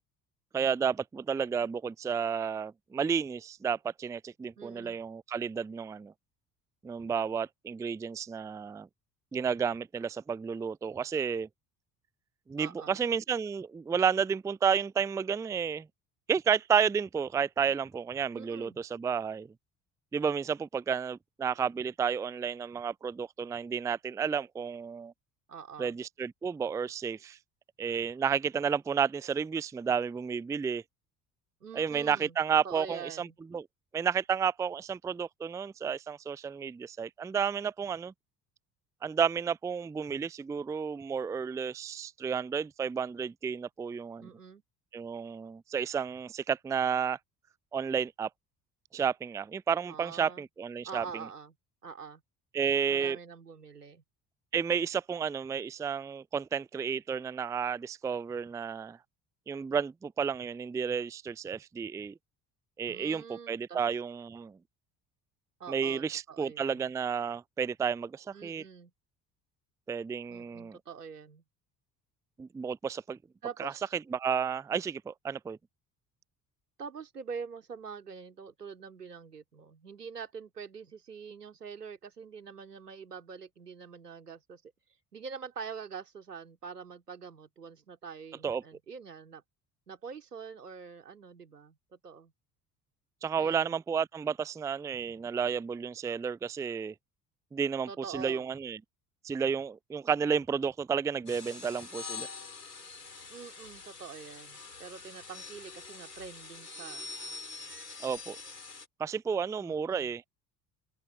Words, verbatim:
Kaya dapat po talaga bukod sa malinis, dapat chine-check din po nila Mm. yung kalidad nung ano, nung bawat ingredients na ginagamit nila sa pagluluto. Kasi di po Oo. kasi minsan wala na din po tayong time mag-ano, eh. Eh, kahit tayo din po, kahit tayo lang po kunyari Mm. magluluto sa bahay, 'di ba minsan po pagka nakakabili tayo online ng mga produkto na hindi natin alam kung Oo. registered po ba or safe, eh, nakikita na lang po natin sa reviews madami bumibili. Ayun, may Mm, nakita nga totoo po akong isang 'yan. produ may nakita nga po akong isang produkto nun sa isang social media site, ang dami na pong ano, ang dami na pong bumili siguro more or less three hundred, five hundred K na po yung ano, Mm. yung sa isang sikat na online app, shopping app, yung parang Ah, pang-shopping po, online oo, shopping. oo, oo. Eh Marami ng bumili. eh, may isa pong ano, may isang content creator na naka-discover na yung brand po palang yun hindi registered sa F-D-A. Eh, iyon po Hmm, puwede tas tayong may Oo, risk totoo po 'yan. talaga na puwede tayong magkasakit. Mm. Mm, Puwedeng totoo 'yan. bukod po sa pag Tapa pagkakasakit baka ay sige po, ano po yun? Tapos 'di ba yung mga sa mga ganyan tu tulad ng binanggit mo, hindi natin puwedeng sisihin yung seller kasi hindi naman niya maibabalik, hindi naman niya gagastos, eh, hindi niya naman tayo gagastusan para magpagamot once na tayo'y Totoo an po. yun nga na na-poison or ano 'di ba? Totoo. 'Tsaka wala Kaya naman po atang batas na ano, eh, na liable yung seller kasi hindi naman po sila Totoo. yung ano, eh, sila yung yung kanila yung produkto talaga nagbebenta lang po sila. Mm, totoo 'yan. Pero tinatangkilik kasi nga trending siya. Opo. Kasi po ano mura, Mm. eh.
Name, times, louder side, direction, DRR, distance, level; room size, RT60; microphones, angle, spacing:
voice 1, 0.5-6.1 6.8-8.9 9.3-11.5 12.5-15.9 16.3-19.5 20.1-25.1 25.8-27.4 27.8-30.8 31.7-33.7 33.9-38.1 39.0-44.3 44.9-47.2 47.7-48.3 48.9-51.3 52.5-53.2 54.5-59.0 59.5-62.2 62.8-64.6 65.7-68.6 69.9-70.8 72.4-73.2 73.6-73.7 74.1-75.6 88.4-88.6 93.2-96.9 97.5-98.8 99.2-102.3 108.0-108.4 109.0-110.2, right 6 dB, 5° right, 0.4 m, -31 dB
voice 2, 4.6-5.0 12.6-13.0 18.3-18.8 25.5-26.0 31.6-32.4 32.6-33.3 44.2-44.6 49.9-50.4 50.8-51.5 51.8-52.2 52.9-54.0 62.9-63.8 65.6-66.9 68.3-68.9 70.3-71.4 73.4-73.9 76.8-84.7 85.1-89.4 89.9-92.3 93.3-93.8 97.9-98.5 103.3-107.1 109.6-110.1, right 6 dB, 80° right, 3.4 m, -45 dB
sound 1, 101.3-108.9, left 4 dB, 85° left, 5.5 m, -45 dB
open air
figure-of-eight pair, 55°, 46 cm